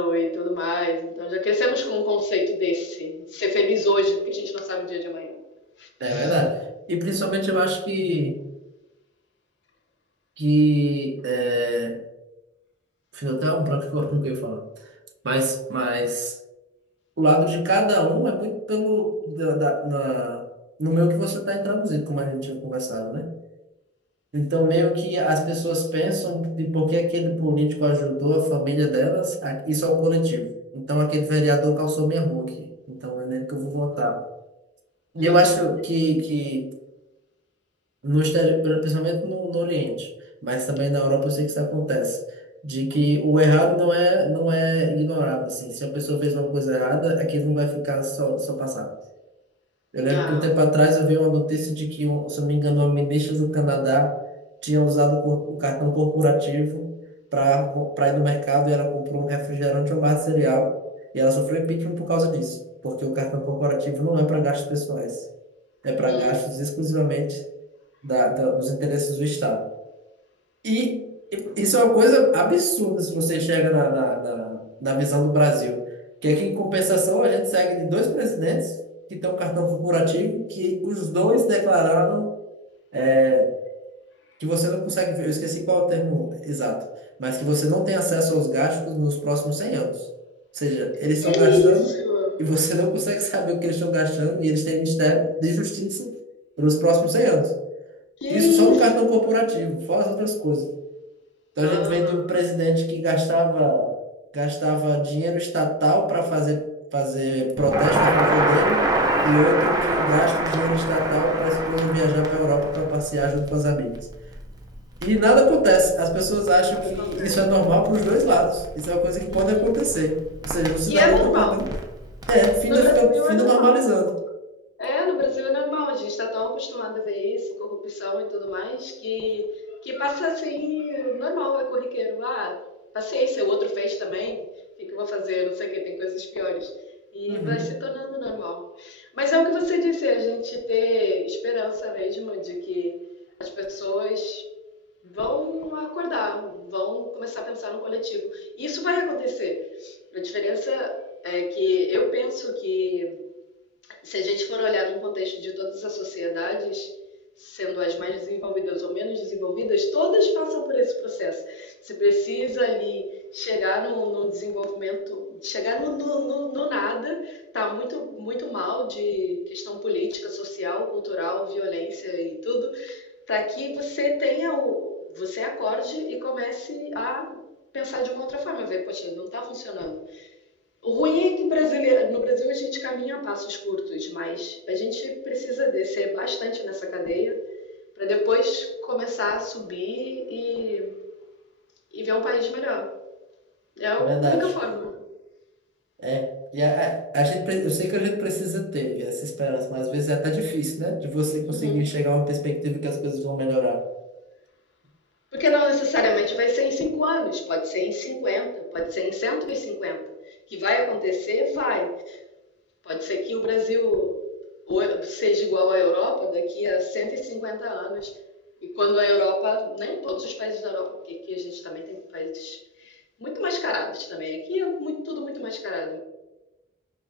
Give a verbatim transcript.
e tudo mais. Então já crescemos com um conceito desse, de ser feliz hoje, porque a gente não sabe o dia de amanhã. É verdade. E principalmente eu acho que que é, fiz até um branco que eu não queria falar. Mas, mas o lado de cada um é muito pelo da, da, na, no meio que você está introduzindo, como a gente tinha conversado, né? Então, meio que as pessoas pensam de porque aquele político ajudou a família delas, isso é o coletivo. Então, aquele vereador calçou minha rua aqui. Então, é nele que eu vou votar. E eu acho que, que no, principalmente no, no Oriente, mas também na Europa eu sei que isso acontece, de que o errado não é, não é ignorado. Assim. Se a pessoa fez uma coisa errada, aquilo não vai ficar só, só passado. Eu lembro que um tempo atrás eu vi uma notícia de que, se não me engano, uma ministra do Canadá tinha usado o cartão corporativo para ir no mercado e ela comprou um refrigerante ou uma barra de cereal. E ela sofreu impeachment por causa disso, porque o cartão corporativo não é para gastos pessoais, é para gastos exclusivamente da, da, dos interesses do Estado. E isso é uma coisa absurda se você chega na, na, na, na visão do Brasil, que é que em compensação a gente segue de dois presidentes que tem um cartão corporativo, que os dois declararam é, que você não consegue ver, eu esqueci qual é o termo exato, mas que você não tem acesso aos gastos nos próximos cem anos. Ou seja, eles estão gastando e você não consegue saber o que eles estão gastando, e eles têm Ministério de Justiça pelos próximos cem anos. Isso só no cartão corporativo, fora as outras coisas. Então a gente vem de um presidente que gastava, gastava dinheiro estatal para fazer, fazer protesto a favor dele, e outro que gasta dinheiro estatal para escolher viajar para a Europa para passear junto com as amigas. E nada acontece. As pessoas acham que isso é normal para os dois lados. Isso é uma coisa que pode acontecer. Ou seja, você e é normal. É, fim da normalizando. É, no Brasil é normal. A gente está tão acostumado a ver isso, corrupção e tudo mais, que, que passa assim, normal, é corriqueiro. Ah, paciência, o outro fez também. O que eu vou fazer? Não sei o que, tem coisas piores. E uhum. vai se tornando normal. Mas é o que você disse, a gente ter esperança mesmo de que as pessoas vão acordar, vão começar a pensar no coletivo. Isso vai acontecer. A diferença é que eu penso que, se a gente for olhar no contexto de todas as sociedades, sendo as mais desenvolvidas ou menos desenvolvidas, todas passam por esse processo. Você precisa ali chegar no, no desenvolvimento, chegar no, no, no nada, tá muito, muito mal de questão política, social, cultural, violência e tudo, para que você tenha o, você acorde e comece a pensar de uma outra forma, ver, poxa, não está funcionando. O ruim é que brasileiro, no Brasil a gente caminha a passos curtos, mas a gente precisa descer bastante nessa cadeia para depois começar a subir e, e ver um país melhor. É a única forma. É, e a, a, a gente, eu sei que a gente precisa ter essa esperança, mas às vezes é até difícil, né? De você conseguir uhum. chegar a uma perspectiva que as coisas vão melhorar. Porque não necessariamente vai ser em cinco anos, pode ser em cinquenta, pode ser em cento e cinquenta. Que vai acontecer, vai. Pode ser que o Brasil seja igual à Europa daqui a cento e cinquenta anos. E quando a Europa, nem todos os países da Europa, porque aqui a gente também tem países muito mascarados também. Aqui é muito, tudo muito mascarado.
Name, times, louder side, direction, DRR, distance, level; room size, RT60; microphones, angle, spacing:
voice 1, 0.0-5.4 5.8-6.3 35.2-35.6 50.0-50.5 65.9-66.4 91.2-92.4 98.2-99.1 99.5-99.6 101.6-102.4 117.0-117.6 119.3-119.7 120.9-121.6 122.7-123.8 124.8-129.5 129.8-132.6 132.9-134.4 134.8-136.7 137.1-142.9 143.4-144.4 145.0-153.2 154.0-156.9 157.4-177.4 177.7-180.3 180.8-187.4 188.0-190.9 191.9-192.9 193.8-195.0 201.5-201.9 205.3-210.0 210.5-212.2 212.8-214.2 214.7-218.1 218.6-222.9 223.2-226.0, left 2 dB, 70° left, 3 dB, 0.7 m, -25 dB
voice 2, 6.0-8.3 10.4-12.0 13.1-14.6 15.2-16.3 17.2-20.4 20.8-23.3 24.3-34.2 35.1-36.7 38.0-40.1 40.4-42.2 42.6-48.9 49.9-54.2 54.6-56.9 57.3-60.7 61.1-62.6 62.8-65.2 65.8-67.4 68.0-69.7 70.6-75.8 76.2-78.7 79.1-82.3 82.9-83.5 84.4-86.8 87.2-90.0 90.5-91.9 92.4-96.1 96.6-97.5 98.3-100.7 101.6-104.0 104.3-106.7 106.9-108.8 109.2-114.0 115.0-121.6 122.3-124.1 137.3-137.7 194.0-194.5 196.0-203.8, equal, 70° right, 2 dB, 0.7 m, -22 dB
Crackle, 107.6-123.0, right 2 dB, 20° right, 0.3 m, -27 dB
4.9 x 3.2 x 2.4 m, 1.0 s
head